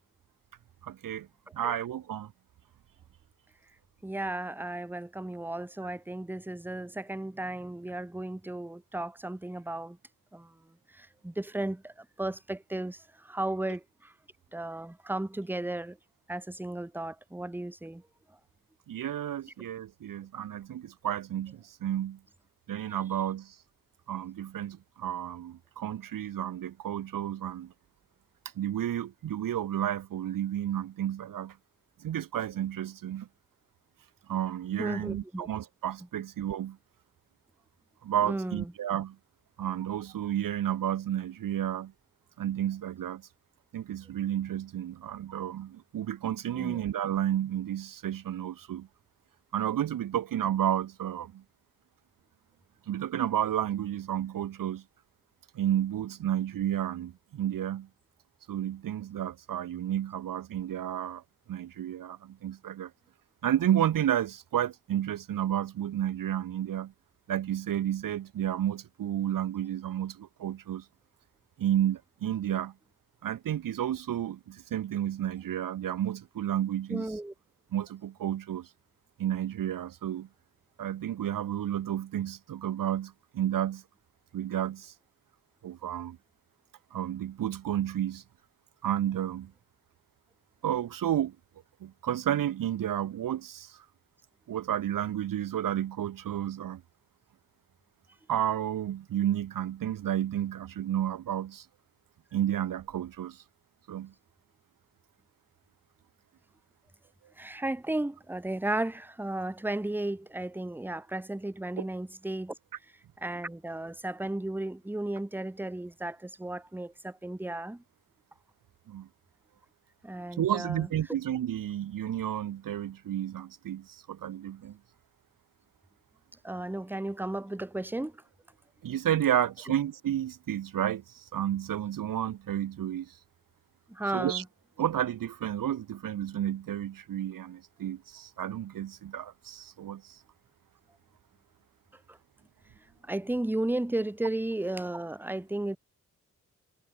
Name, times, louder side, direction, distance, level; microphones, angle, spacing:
voice 1, 0.8-1.3 1.5-2.3 18.9-22.2 22.7-23.6 24.1-27.7 28.6-31.6 32.0-33.3 34.3-36.8 38.0-39.2 39.6-41.9 42.4-43.2 43.7-48.9 49.5-51.4 52.9-54.8 55.5-57.9 58.5-61.2 61.5-62.9 63.4-66.9 67.3-70.9 71.6-72.7 73.2-77.1 77.7-78.7 79.2-80.3 80.8-83.8 84.3-84.9 85.6-86.2 86.9-88.2 88.8-89.5 90.6-91.4 91.8-93.8 94.5-96.8 98.3-101.7 102.3-103.4 103.9-104.1 111.8-111.9 118.9-119.1 120.4-124.8 128.8-133.2 134.1-134.4 134.8-140.2, right 11 dB, 65° right, 0.7 m, -31 dB
voice 2, 4.0-10.0 10.3-10.5 10.9-14.1 14.5-16.0 16.3-18.0 34.8-35.5 38.2-38.7 46.5-46.8 76.9-77.3 107.4-112.5 113.2-117.8 120.0-120.9 126.4-128.2 133.9-134.5 142.1-142.2 143.0-145.8, right 1 dB, 5° right, 0.9 m, -34 dB
cardioid pair, 45°, 36 cm